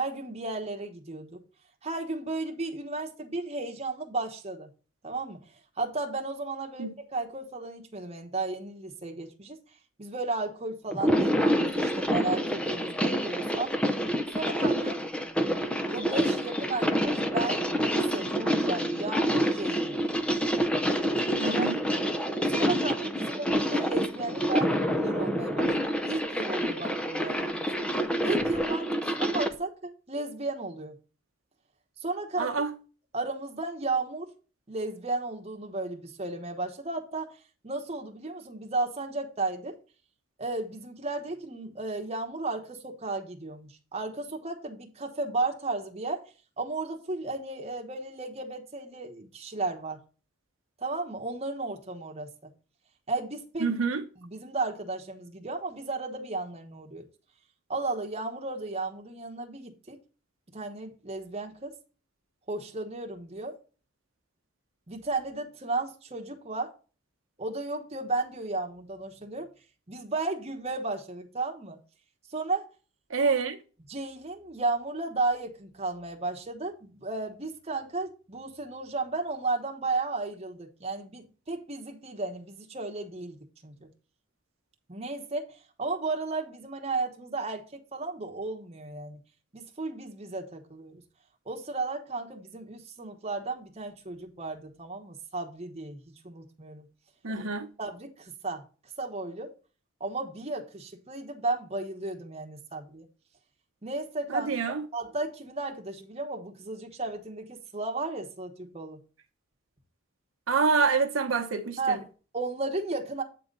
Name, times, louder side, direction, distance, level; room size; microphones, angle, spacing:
voice 1, 0.0-1.4 1.8-4.7 5.0-5.4 5.8-9.6 10.0-13.7 14.3-15.0 15.8-19.9 21.4-21.7 22.5-27.6 28.2-31.0 32.0-32.5 33.1-34.3 34.7-37.4 37.6-39.7 40.4-46.2 46.6-50.0 50.8-52.5 53.1-53.7 54.2-57.0 57.7-60.0 60.5-61.7 62.5-63.5 64.9-66.7 67.4-69.5 69.9-71.8 72.3-72.7 73.9-83.9 84.9-85.5 85.8-89.2 89.5-90.9 91.5-96.9 97.8-98.6 99.0-99.5 100.0-103.0 103.8-109.0 111.8-113.2, right 3 dB, 30° right, 1.0 m, -34 dB
sound 1, 10.9-29.5, equal, 5° left, 0.5 m, -27 dB
voice 2, 21.4-21.8 32.4-32.7 53.6-54.0 73.1-73.6 97.2-97.7 104.3-104.8 110.5-112.0, right 5 dB, 80° right, 0.9 m, -26 dB
8.5 x 3.8 x 5.2 m
head